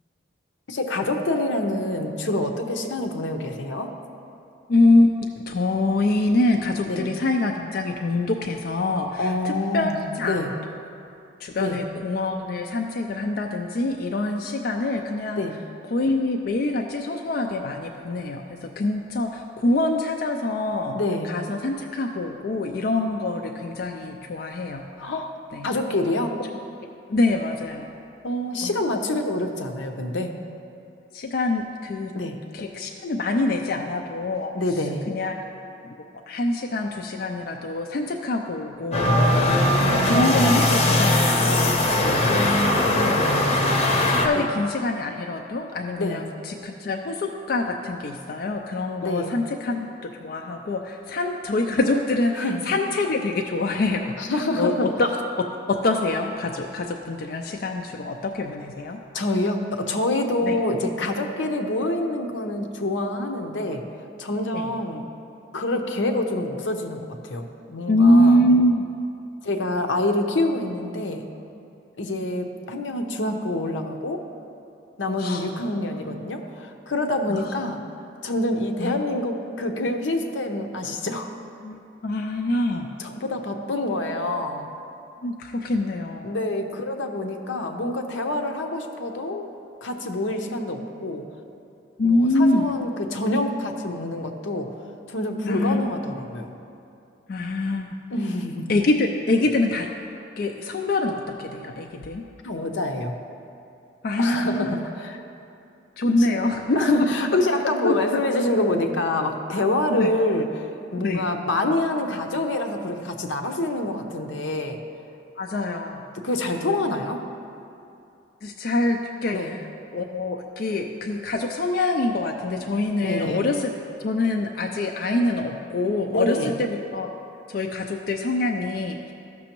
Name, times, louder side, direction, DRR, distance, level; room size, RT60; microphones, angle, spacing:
voice 1, 0.7-3.9 6.9-7.0 9.2-10.5 11.6-11.8 15.3-15.5 20.9-21.3 25.0-25.3 25.6-26.4 28.2-30.4 32.1-32.4 34.5-35.1 42.3-43.3 44.3-44.5 46.0-46.2 49.0-49.4 52.3-52.7 54.2-54.9 59.1-63.8 64.2-65.0 65.5-68.4 69.4-71.2 72.0-74.2 75.0-77.8 78.2-81.3 83.0-84.7 86.2-89.5 89.8-91.2 92.0-94.7 95.1-96.5 98.1-98.7 99.4-99.5 102.4-103.2 104.2-105.2 106.0-106.3 106.7-114.8 116.2-117.2 119.3-119.5 123.0-123.5 126.1-126.5, left 1 dB, 85° left, 4 dB, 0.7 m, -26 dB
voice 2, 4.7-5.2 5.5-9.9 10.2-10.4 11.4-15.4 15.9-21.0 21.2-24.8 25.5-25.7 27.1-27.9 28.6-28.7 31.1-32.1 32.5-34.5 35.1-35.4 35.8-35.9 36.3-42.4 42.9-43.0 43.8-54.3 54.6-55.1 55.4-59.0 60.4-60.6 64.5-64.6 67.9-68.8 75.2-75.4 78.8-79.0 81.6-82.9 85.2-86.3 92.0-92.7 95.4-95.9 97.3-97.9 98.7-99.9 100.4-102.2 104.0-104.8 106.0-107.3 107.8-108.0 109.9-110.1 111.0-111.2 115.4-116.0 118.4-119.6 119.9-123.7 124.0-127.1 127.5-129.1, left 2 dB, 50° left, 3 dB, 0.4 m, -25 dB
sound 1, 38.9-44.3, left 1 dB, 35° left, 0.7 m, -20 dB
14.0 x 6.1 x 3.0 m, 2.6 s
head